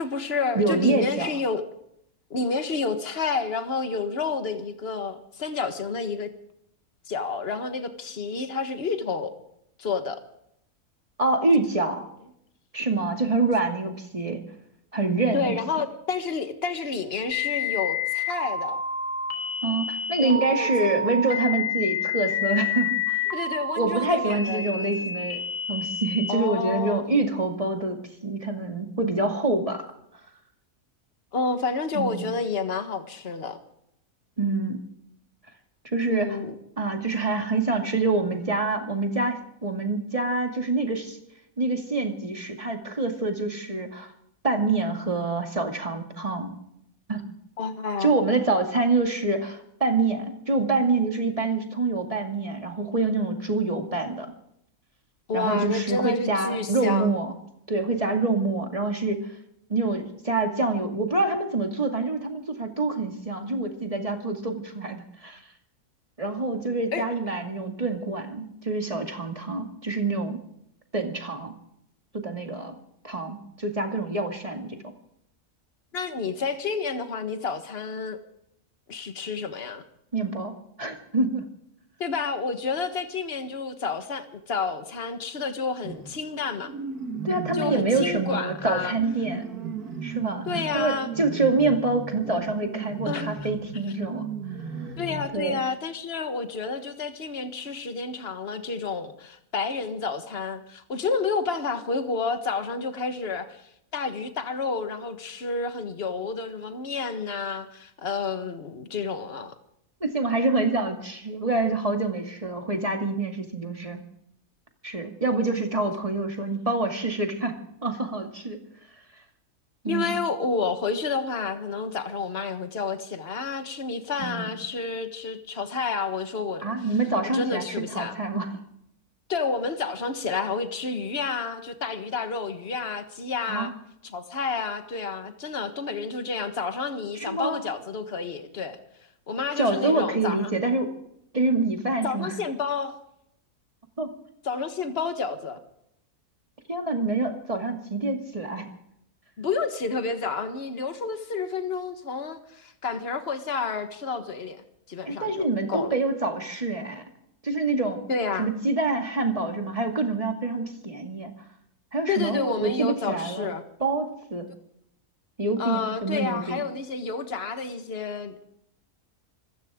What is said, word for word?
是不是就有里面是链条。有里面是有菜，然后有肉的一个三角形的一个角，然后那个皮它是芋头做的。哦，芋饺是吗？就很软那个皮，很韧那对，然后个皮。但是里但是里面是有菜的，嗯，那个应该有有是温州他们自己特色的。对对对，温我不州那边太喜欢吃这种类型的一个的东西，就是我觉得这种芋哦。头包的皮可能会比较厚吧。嗯，反正就我觉得嗯也蛮好吃的。嗯，就是嗯，啊，就是还很想吃，就我们家我们家我们家就是那个市那个县级市，它的特色就是拌面和小肠汤。就我们哇，的早餐就是拌面，这种拌面就是一般就是葱油拌面，然后会用那种猪油拌的，然后哇，那就是会真的是巨加肉香。末，对，会加肉末，然后是那种加酱油，我不知道他们怎么做的，反正就是他们做出来都很香，就是我自己在家做做不出来的。然后就是加一哎，碗那种炖罐，就是小肠汤，就是那种等长做的那个汤，就加各种药膳这种。那你在这面的话，你早餐是吃什么呀？面包。对吧？我觉得在这面就早餐早餐吃的就很清淡嘛，对啊，他们就很也没有什清寡么早餐啊。店，是吧？对他们就呀，只有面包，可能早上会开或咖啡厅这种。对呀，对呀。对，但是我觉得就在这面吃时间长了，这种白人早餐，我真的没有办法回国早上就开始大鱼大肉，然后吃很油的什么面呐、呃，这种啊。不行，我还是很想吃，我感觉好久没吃了。回家第一件事情就是吃，要不就是找我朋友说你帮我试试看，好不好吃。因为嗯我回去的话，可能早上我妈也会叫我起来啊，吃米饭啊，嗯吃吃炒菜啊。我说我啊，你们早上起我真的来吃炒菜吃不下。吗？对，我们早上起来还会吃鱼呀、就大鱼大肉，鱼呀、鸡呀、啊，炒菜啊。对啊，真的东北人就这样，早上你是想包个饺子吗？都可以。对，我妈就是那饺子我可种早上以理解，但是但是米饭是吗？早上现包，早上现包饺子。天呐，你们要早上几点起来？不用起特别早，你留出个四十分钟，从擀皮儿和馅儿吃到嘴里，基本哎，上就但是你们东北够了。有早市哎，就是那种什么对呀，鸡蛋汉堡是吗？还有各种各样非常便宜，还有什么对对对，我们有我记不起早市。来了，包子、油饼呃，什么对呀，还有油饼。那些油炸的一些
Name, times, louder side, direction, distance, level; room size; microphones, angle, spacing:
voice 1, 0.0-1.6 2.3-6.3 7.1-9.3 9.8-10.2 15.3-18.8 20.2-20.9 23.3-25.1 26.3-27.1 31.3-33.6 36.1-36.5 47.6-48.2 55.3-57.1 66.9-67.0 75.9-78.2 78.9-79.8 82.0-86.7 87.5-89.0 90.5-91.1 93.1-93.5 95.0-103.6 103.9-109.5 119.9-126.6 127.3-128.2 129.3-133.7 134.0-138.8 139.3-140.5 142.0-143.0 144.4-145.6 149.4-154.6 154.9-155.9 158.1-158.5 162.1-163.6 165.6-168.4, left 4 dB, 45° left, 1.7 m, -30 dB
voice 2, 0.5-1.3 11.2-12.1 12.7-14.4 14.9-15.6 19.6-23.2 23.8-25.4 25.7-29.8 31.9-32.3 34.4-34.8 35.9-36.4 36.8-41.2 41.6-44.1 44.4-46.6 47.1-47.2 48.0-54.3 55.3-57.4 57.7-59.2 59.7-65.4 66.2-70.4 70.9-71.5 72.1-72.7 73.0-74.9 80.1-80.5 80.8-81.4 87.2-89.4 90.0-90.5 90.7-94.3 95.3-95.6 110.0-114.0 114.8-117.5 117.8-118.6 119.8-120.1 124.2-124.5 126.6-127.6 127.9-128.5 133.5-133.7 137.1-137.6 139.6-140.9 141.3-142.3 144.0-144.1 146.7-148.7 155.0-157.0 157.4-158.0 158.4-161.3 161.9-163.5 163.8-164.5 165.4-166.6, right 3 dB, 25° right, 2.4 m, -26 dB
sound 1, 17.3-26.3, left 5 dB, 20° left, 3.4 m, -29 dB
sound 2, 85.8-95.3, right 5 dB, 80° right, 2.3 m, -36 dB
26.0 x 15.0 x 3.7 m
omnidirectional pair, 1.6 m